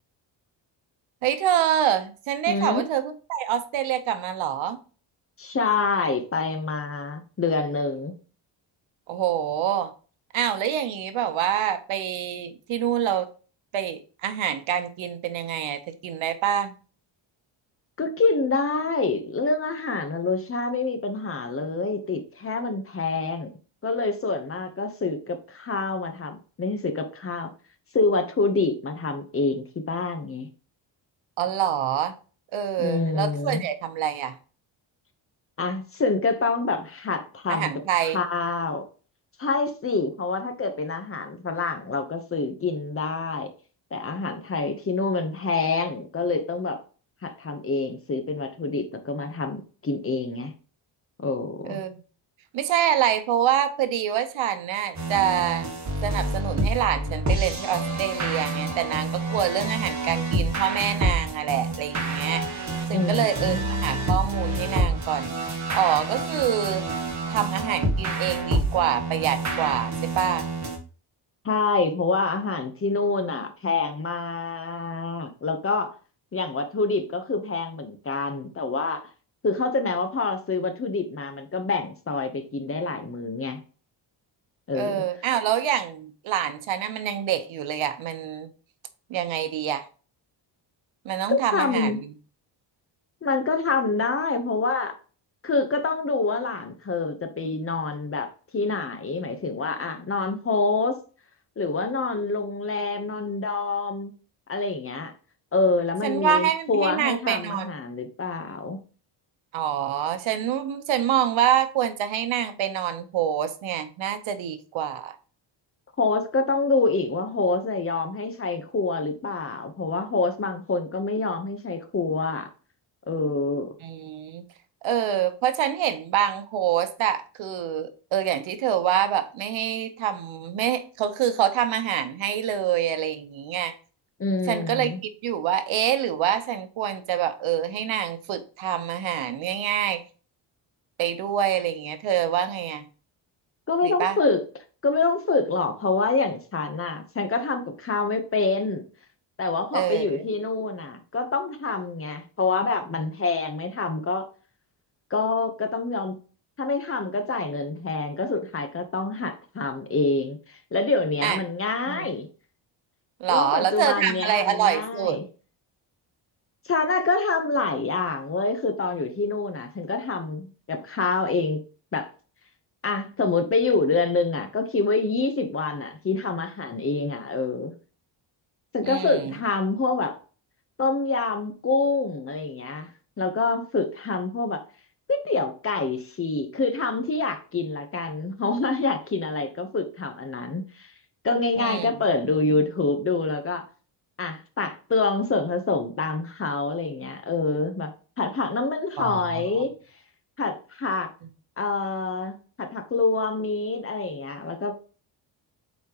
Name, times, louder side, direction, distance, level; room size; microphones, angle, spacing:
voice 1, 1.2-3.0 3.3-4.8 9.1-9.9 10.3-13.3 13.7-16.7 31.4-32.1 32.5-34.4 37.5-38.2 51.7-52.0 52.5-55.7 56.0-62.4 62.9-63.6 63.8-65.4 65.7-66.8 67.3-70.4 84.7-88.5 89.1-89.8 91.0-91.9 106.0-107.8 109.5-115.1 123.8-124.4 124.8-133.7 134.5-134.9 135.2-140.0 141.0-142.8 143.8-144.2 149.7-150.2 161.2-161.4 161.9-162.1 163.2-165.2 178.8-179.3 191.6-192.0 199.0-199.6, right 10 dB, 90° right, 1.0 m, -26 dB
voice 2, 2.5-2.8 5.4-8.1 18.0-23.5 23.8-27.5 27.9-30.5 32.8-33.6 35.6-37.7 38.1-38.8 39.4-43.5 43.9-46.8 47.2-50.5 51.2-51.8 62.9-63.6 71.4-76.0 76.3-79.1 79.4-83.6 84.7-85.0 91.3-92.0 93.2-95.0 95.4-101.0 101.6-104.1 104.5-105.1 105.5-108.8 116.0-122.5 123.1-123.7 134.2-135.0 143.7-144.4 144.8-148.8 149.4-154.3 155.1-156.2 156.6-162.3 163.3-165.2 166.6-171.6 171.9-172.1 172.8-177.7 178.7-180.2 180.8-182.9 183.2-184.6 185.1-190.9 191.2-193.6 194.2-199.7 200.4-201.1 201.6-204.7, left 3 dB, 30° left, 1.0 m, -26 dB
sound 1, 54.9-70.8, right 2 dB, 35° right, 1.9 m, -28 dB
8.3 x 4.3 x 3.0 m
cardioid pair, 140°, 46 cm